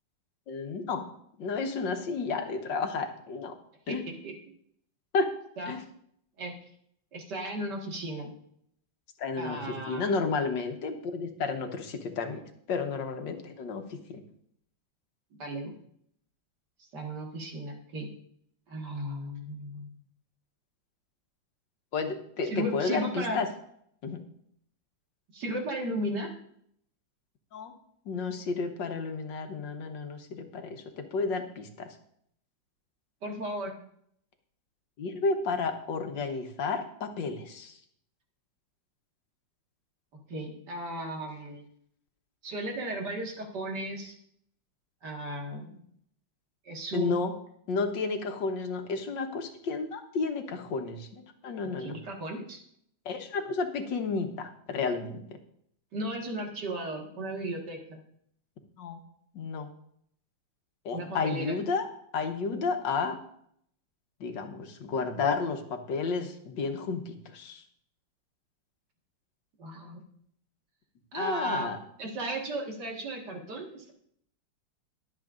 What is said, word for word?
No, no es una silla de trabajar, no. Está, eh, está en una oficina. Está en una oficina Ah, normalmente, puede estar en otro sitio también, pero normalmente en una oficina. vale, está en una oficina. Ok. Ah, Puede- te, te ¿sirve, puedo dar sirve para, pistas. Ujú. sirve para iluminar? No, no sirve para iluminar, no, no, no, no sirve para eso. Te puedo dar pistas. Por favor. Sirve para organizar papeles. Ok. Am, suele tener varios cajones. Ah, es No, un... no tiene cajones, no. Es una cosa que no tiene cajones. No, no, no, ¿No no, no. tiene cajones? Es una cosa pequeñita, realmente. No es un archivador, una biblioteca, No, no. Eh, una papelera. Ayuda, ayuda a, digamos, guardar los papeles bien juntitos. Wow. Ah, Ah, está hecho, está hecho de cartón. Está-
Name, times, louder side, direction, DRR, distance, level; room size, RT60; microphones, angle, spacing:
voice 1, 0.5-1.1 1.4-3.5 3.9-4.1 5.1-5.3 5.7-5.8 9.2-14.2 21.9-23.5 24.0-24.2 27.5-27.7 28.1-31.9 35.0-37.7 46.9-47.3 47.7-51.1 51.4-52.0 53.1-55.2 58.8-59.0 59.4-59.7 60.9-61.8 62.1-63.2 64.2-67.6 71.1-71.8, left 4 dB, 75° left, 5 dB, 1.7 m, -32 dB
voice 2, 7.1-8.3 9.4-10.1 15.4-15.7 16.8-18.1 18.7-19.9 22.4-23.5 25.3-26.3 33.2-33.7 40.3-41.6 42.4-44.2 45.0-45.8 46.7-47.2 51.8-52.6 55.9-58.0 60.9-61.5 69.6-70.0 71.1-71.7 72.0-73.9, right 1 dB, 65° right, 0 dB, 2.3 m, -35 dB
22.5 x 7.5 x 2.5 m, 0.68 s
omnidirectional pair, 2.0 m